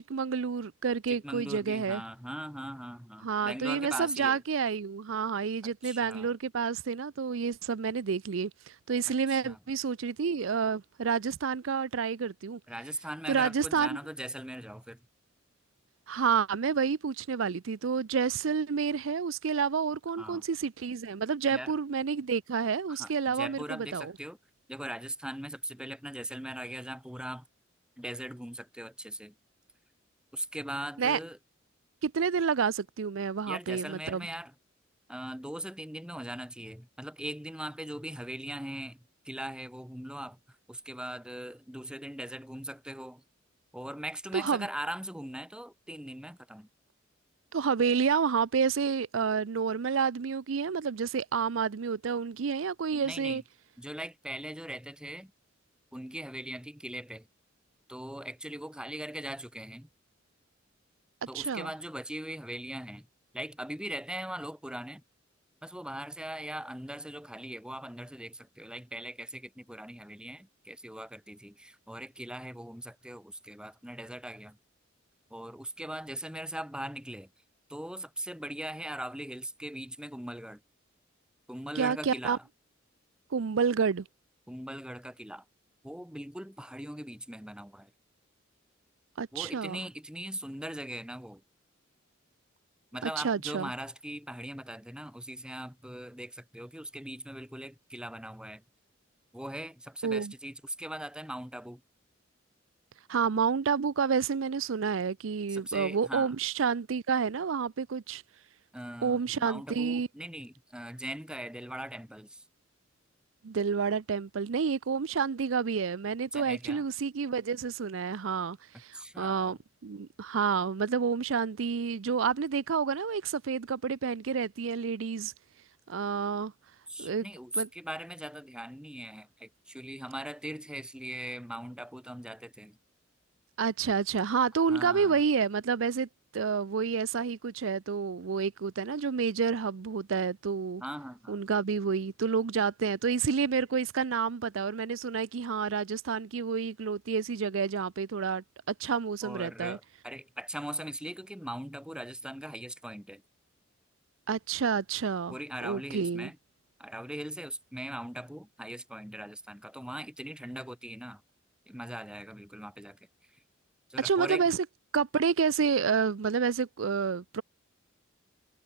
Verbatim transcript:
चिकमंगलूर करके कोई चिकमंगलूर भी, जगह है। हाँ हाँ हाँ हाँ हाँ, हाँ तो ये बेंगलोर के मैं सब पास ही है। जाके आई हूँ। हाँ हाँ, ये जितने अच्छा बैंगलोर के पास थे ना तो ये सब मैंने देख लिए। तो इसलिए मैं अच्छा। भी सोच रही थी अ, राजस्थान का ट्राई करती हूँ। राजस्थान में तो अगर आपको जाना राजस्थान, हो तो जैसलमेर जाओ फिर। हाँ मैं वही पूछने वाली थी। तो जैसलमेर है, उसके अलावा और कौन कौन हाँ सी सिटीज हैं? मतलब यार, जयपुर मैंने देखा है, हाँ उसके अलावा मेरे जयपुर को आप देख बताओ। सकते हो। देखो राजस्थान में सबसे पहले अपना जैसलमेर आ गया, जहाँ पूरा आप डेजर्ट घूम सकते हो अच्छे से। उसके बाद मैं कितने दिन लगा सकती हूँ मैं वहां यार पे जैसलमेर में मतलब? यार अ, दो से तीन दिन में हो जाना चाहिए। मतलब एक दिन वहाँ पे जो भी हवेलियां हैं, किला है, वो घूम लो आप। उसके बाद अ, दूसरे दिन डेजर्ट घूम सकते हो। और मैक्स टू तो मैक्स अगर आराम से घूमना है तो तीन दिन में खत्म। तो हवेलियां वहां पे ऐसे नॉर्मल आदमियों की है, मतलब जैसे आम आदमी होता है उनकी है, या कोई नहीं ऐसे? नहीं, जो लाइक पहले जो रहते थे उनकी हवेलियां थी किले पे। तो एक्चुअली वो खाली करके जा चुके हैं। तो अच्छा। उसके बाद जो बची हुई हवेलियां हैं, लाइक अभी भी रहते हैं वहाँ लोग पुराने। बस वो बाहर से या अंदर से जो खाली है वो आप अंदर से देख सकते हो, लाइक पहले कैसे कितनी पुरानी हवेलियां हैं, कैसी हुआ करती थी। और एक किला है वो घूम सकते हो। उसके बाद अपना डेजर्ट आ गया। और उसके बाद जैसलमेर से आप बाहर निकले तो सबसे बढ़िया है अरावली हिल्स के बीच में कुंभलगढ़। कुंभलगढ़ क्या का क्या किला। नाम? कुंभलगढ़? कुंभलगढ़ का किला वो बिल्कुल पहाड़ियों के बीच में बना हुआ है। वो अच्छा इतनी इतनी सुंदर जगह है ना वो। मतलब अच्छा। आप जो अच्छा महाराष्ट्र की पहाड़ियां बताते थे ना, उसी से आप देख सकते हो कि उसके बीच में बिल्कुल एक किला बना हुआ है। वो है सबसे ओ। बेस्ट चीज। उसके बाद आता है माउंट आबू। हाँ माउंट आबू का वैसे मैंने सुना है कि अ, सबसे वो हाँ, ओम शांति का है ना वहाँ पे कुछ? अ, ओम माउंट आबू शांति। नहीं नहीं, अ, जैन का है दिलवाड़ा टेम्पल्स। दिलवाड़ा टेम्पल नहीं, एक ओम शांति का भी है, मैंने अच्छा तो है क्या? एक्चुअली उसी की वजह से सुना है। हाँ। अच्छा आ, हाँ मतलब ओम शांति जो आपने देखा होगा ना, वो एक सफेद कपड़े पहन के रहती है लेडीज। आ, नहीं, उसके बारे में ज्यादा ध्यान नहीं है। एक्चुअली हमारा तीर्थ है इसलिए माउंट आबू तो हम जाते थे। अच्छा अच्छा। हाँ तो उनका भी हाँ वही है, मतलब ऐसे त- वही ऐसा ही कुछ है। तो वो एक होता है ना जो मेजर हब होता है, तो हाँ हाँ हाँ। उनका भी वही, तो लोग जाते हैं। तो इसीलिए मेरे को इसका नाम पता है, और मैंने सुना है कि हाँ राजस्थान की वही इकलौती ऐसी जगह है जहाँ पे थोड़ा अच्छा मौसम और रहता है। अरे अच्छा मौसम इसलिए क्योंकि माउंट आबू राजस्थान का हाईएस्ट पॉइंट है अच्छा अच्छा। पूरी अरावली ओके। हिल्स में। अरावली हिल्स है उसमें माउंट आबू हाईएस्ट पॉइंट है राजस्थान का। तो वहाँ इतनी ठंडक होती है ना, मजा आ जाएगा बिल्कुल वहाँ पे जाके। तो अच्छा और मतलब एक ऐसे कपड़े कैसे, अ, मतलब ऐसे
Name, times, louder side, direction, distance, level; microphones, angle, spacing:
voice 1, 0.0-2.0 3.2-12.6 13.3-13.9 16.1-24.1 31.0-31.2 32.0-34.3 44.3-44.7 47.5-53.4 61.3-61.7 81.8-82.4 83.3-84.0 89.2-89.8 93.0-93.7 100.0-100.3 103.1-108.2 109.0-110.1 113.4-125.3 125.9-126.5 127.0-127.3 127.6-127.7 133.6-136.1 136.3-140.8 141.3-149.8 154.3-155.3 155.6-156.3 164.0-164.6 164.9-167.4, right 6 dB, 70° right, 0.5 m, -29 dB
voice 2, 1.1-4.4 5.6-6.3 9.3-9.6 12.7-15.0 20.2-20.4 21.5-21.7 22.9-24.4 24.7-27.4 28.0-29.3 30.3-31.4 33.5-34.5 35.1-40.4 40.7-43.2 43.7-46.7 52.9-53.4 53.8-55.3 55.9-57.3 57.9-59.9 61.3-63.1 63.3-65.0 65.6-74.6 75.3-77.3 77.7-80.6 81.5-82.4 84.5-85.4 85.8-87.9 89.3-91.4 92.9-98.6 99.3-101.8 105.5-106.3 108.7-112.4 116.3-116.8 118.9-119.6 126.9-132.8 134.7-135.2 140.8-141.4 149.2-153.2 155.3-156.4 156.8-161.2 161.7-163.0 163.9-164.5, right 1 dB, 5° right, 3.1 m, -40 dB
head